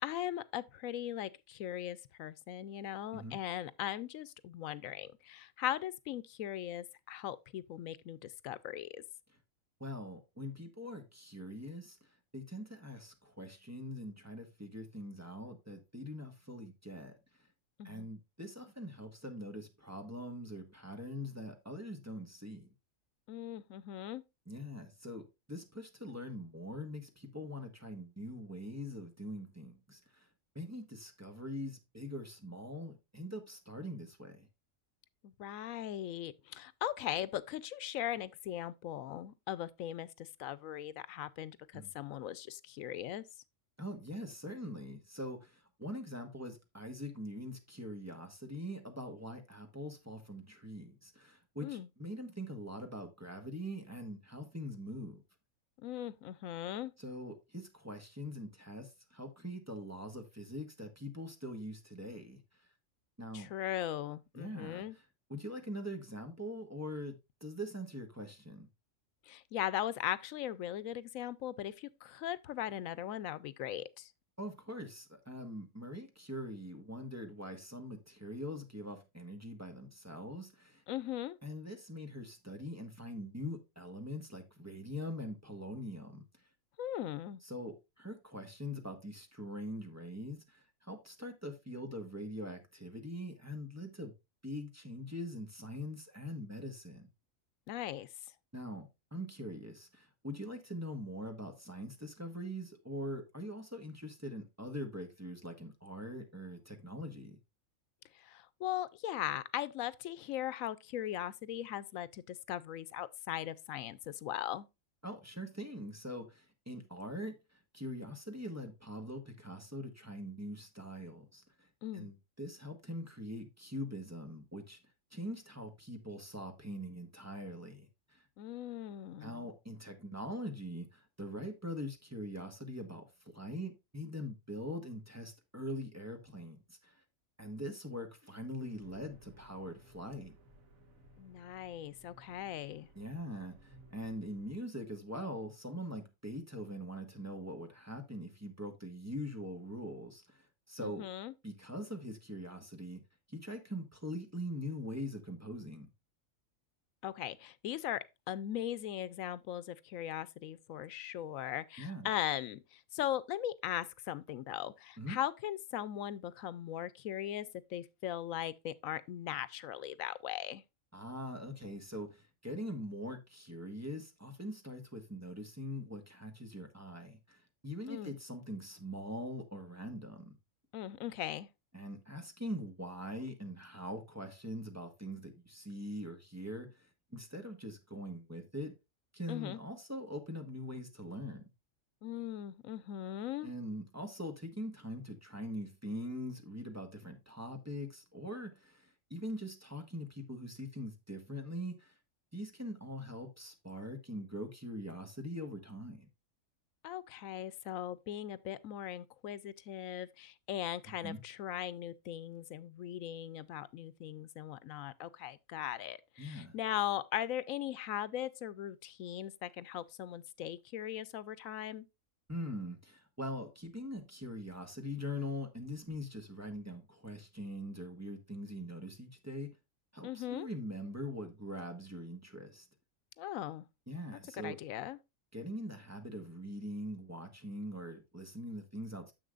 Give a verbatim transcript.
I'm a pretty, like, curious person, you know, Mhm. and I'm just wondering, how does being curious help people make new discoveries? Well, when people are curious, they tend to ask questions and try to figure things out that they do not fully get. Mhm. And this often helps them notice problems or patterns that others don't see. Mhm. Yeah, so this push to learn more makes people want to try new ways of doing things. Many discoveries, big or small, end up starting this way. Right. Okay, but could you share an example of a famous discovery that happened because someone was just curious? Oh, yes, certainly. So, one example is Isaac Newton's curiosity about why apples fall from trees, which Mm. made him think a lot about gravity and how things move. Mhm. So, his questions and tests help create the laws of physics that people still use today. Now, True. yeah, Mhm. would you like another example, or does this answer your question? Yeah, that was actually a really good example, but if you could provide another one, that would be great. Oh, of course. Um, Marie Curie wondered why some materials give off energy by themselves. Mhm. And this made her study and find new elements like radium and polonium. Hmm. So her questions about these strange rays helped start the field of radioactivity and led to big changes in science and medicine. Nice. Now, I'm curious, would you like to know more about science discoveries, or are you also interested in other breakthroughs like in art or technology? Well, yeah, I'd love to hear how curiosity has led to discoveries outside of science as well. Oh, sure thing. So, in art, curiosity led Pablo Picasso to try new styles. Mm. And this helped him create Cubism, which changed how people saw painting entirely. Mm. Now, in technology, the Wright brothers' curiosity about flight made them build and test early airplanes. And this work finally led to powered flight. Nice. Okay. Yeah, and in music as well, someone like Beethoven wanted to know what would happen if he broke the usual rules. So, Mhm. because of his curiosity, he tried completely new ways of composing. Okay, these are amazing examples of curiosity for sure. Yeah. Um, so let me ask something though. Mhm. How can someone become more curious if they feel like they aren't naturally that way? Ah, okay. So, getting more curious often starts with noticing what catches your eye, even if Mm, it's something small or random. mm, okay. And asking why and how questions about things that you see or hear, instead of just going with it, can Mm-hmm. also open up new ways to learn. Mm, mm-hmm. And also, taking time to try new things, read about different topics, or even just talking to people who see things differently, these can all help spark and grow curiosity over time. Okay, so being a bit more inquisitive and kind of Mhm. trying new things and reading about new things and whatnot. Okay, got it. Yeah. Now, are there any habits or routines that can help someone stay curious over time? Hmm. Well, keeping a curiosity journal, and this means just writing down questions or weird things you notice each day, helps you Mm-hmm. remember what grabs your interest. Oh, Yeah, that's a good so idea. getting in the habit of reading, watching, or listening to things out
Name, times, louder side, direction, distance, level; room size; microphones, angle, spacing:
voice 1, 0.0-9.0 17.8-18.1 23.3-24.2 35.2-43.2 51.6-51.9 55.8-56.9 63.3-65.0 69.3-74.1 80.9-81.4 86.8-87.4 97.7-98.1 108.1-114.7 121.8-122.1 128.4-129.5 141.2-142.9 150.8-151.3 157.0-170.6 177.9-178.2 180.7-181.5 189.3-189.6 192.0-193.5 206.8-221.8 230.0-230.5 233.2-233.7 234.4-235.0, left 12 dB, 90° left, 1.0 m, -39 dB
voice 2, 9.8-12.0 12.3-17.2 17.8-22.7 24.5-30.3 30.5-34.5 41.7-41.9 43.8-55.2 57.0-62.4 63.2-63.5 64.3-65.0 65.3-68.7 74.4-80.8 81.4-86.2 87.4-94.1 94.4-97.1 98.5-107.4 115.0-121.7 121.9-124.8 125.1-128.2 129.2-133.1 133.3-137.0 137.4-140.3 142.9-151.0 151.4-155.9 161.8-162.1 165.0-165.2 170.9-180.4 181.7-188.7 189.1-191.4 193.4-201.9 202.3-206.1 211.0-211.2 216.2-216.5 222.3-229.5 229.9-232.7 233.9-234.6 235.3-239.1, equal, 10° right, 1.3 m, -43 dB
sound 1, 138.6-144.5, right 1 dB, 85° right, 1.7 m, -60 dB
9.9 x 7.3 x 2.4 m
omnidirectional pair, 1.4 m